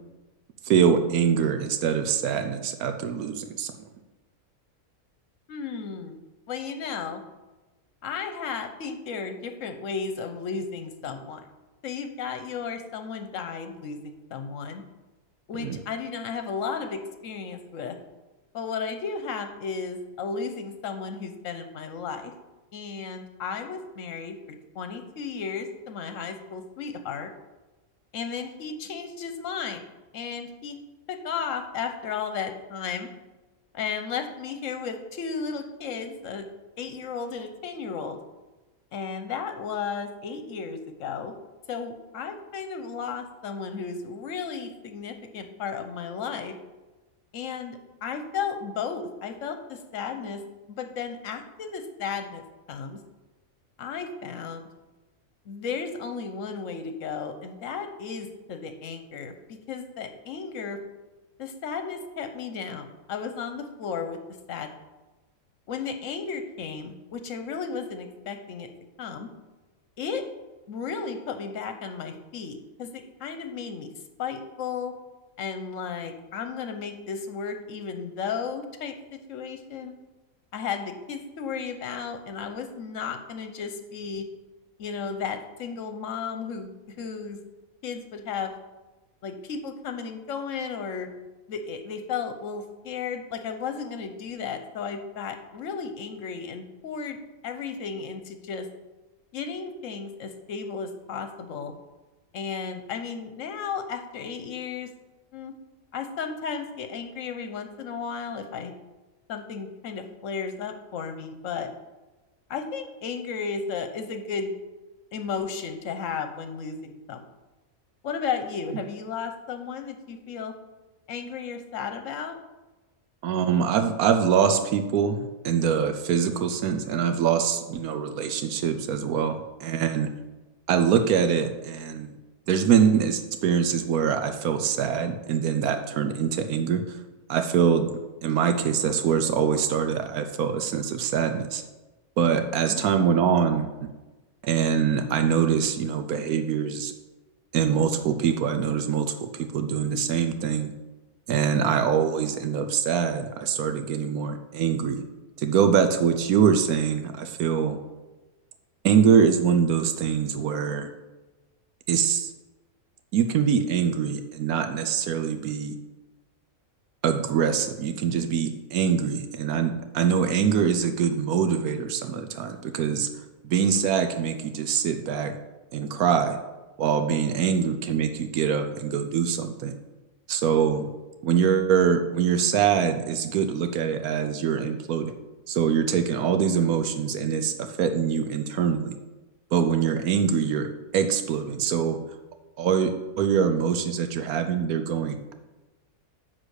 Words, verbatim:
feel anger instead of sadness after losing someone? Hmm. Well, you know, I ha think there are different ways of losing someone. So you've got your someone died losing someone, which Mhm. I do not have a lot of experience with. But what I do have is a losing someone who's been in my life. And I was married for twenty-two years to my high school sweetheart. And then he changed his mind and he took off after all that time and left me here with two little kids, a eight-year-old and a ten-year-old. And that was eight years ago. So I've kind of lost someone who's really significant part of my life. And I felt both. I felt the sadness, but then after the sadness comes, I found there's only one way to go, and that is to the anger because the anger, the sadness kept me down. I was on the floor with the sadness. When the anger came, which I really wasn't expecting it to come, it really put me back on my feet because it kind of made me spiteful and like, I'm going to make this work even though type situation. I had the kids to worry about, and I was not going to just be, you know, that single mom who whose kids would have like people coming and going or they, they felt a little scared. Like I wasn't going to do that. So I got really angry and poured everything into just getting things as stable as possible. And I mean, now after eight years, mm, I sometimes get angry every once in a while if I something kind of flares up for me. But I think anger is a is a good emotion to have when losing someone. What about you? Have you lost someone that you feel angry or sad about? Um, I've I've lost people in the physical sense, and I've lost, you know, relationships as well. And I look at it, and there's been experiences where I felt sad, and then that turned into anger. I feel, in my case, that's where it's always started. I felt a sense of sadness, but as time went on, and I noticed, you know, behaviors in multiple people. I noticed multiple people doing the same thing, and I always end up sad. I started getting more angry. To go back to what you were saying, I feel anger is one of those things where it's you can be angry and not necessarily be aggressive. You can just be angry. And I I know anger is a good motivator some of the times because being sad can make you just sit back and cry, while being angry can make you get up and go do something. So when you're when you're sad, it's good to look at it as you're imploding. So you're taking all these emotions and it's affecting you internally. But when you're angry, you're exploding. So all, all your emotions that you're having, they're going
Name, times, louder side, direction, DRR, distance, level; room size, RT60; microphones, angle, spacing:
voice 1, 0.6-3.7 15.5-15.8 123.2-130.1 130.7-132.2 132.5-137.0 137.3-137.9 138.2-141.6 142.2-143.9 144.4-146.9 147.5-150.7 151.3-155.0 155.4-157.8 158.8-160.9 161.9-162.3 163.1-165.8 167.0-173.1 173.4-175.3 175.7-176.4 176.8-179.7 180.3-180.9 181.2-185.1 185.5-189.0 189.5-190.7 190.9-192.0 192.6-192.9 193.2-195.3, right 7 dB, 90° right, 7 dB, 1.1 m, -24 dB
voice 2, 5.5-6.2 6.5-7.2 8.0-11.4 11.8-14.8 15.5-18.0 18.5-22.3 22.7-27.3 28.1-29.8 30.1-30.8 31.1-33.1 33.7-36.5 36.8-38.2 38.9-41.3 41.7-46.5 47.3-50.4 50.7-52.4 52.7-53.0 53.8-54.7 55.5-60.8 61.4-64.2 64.5-64.7 65.7-68.7 69.0-69.3 70.0-70.2 70.7-73.9 74.2-74.9 75.4-79.9 80.5-84.3 84.8-87.4 87.8-88.5 89.2-91.1 91.5-97.2 97.4-98.7 99.3-101.7 102.3-104.9 105.3-105.5 105.9-108.7 109.3-111.7 112.5-114.5 115.1-117.2 118.0-120.5 121.1-122.4 142.4-142.8 177.6-177.7, left 6 dB, 65° left, 7 dB, 1.2 m, -34 dB
9.7 x 4.0 x 6.4 m, 1.1 s
omnidirectional pair, 1.5 m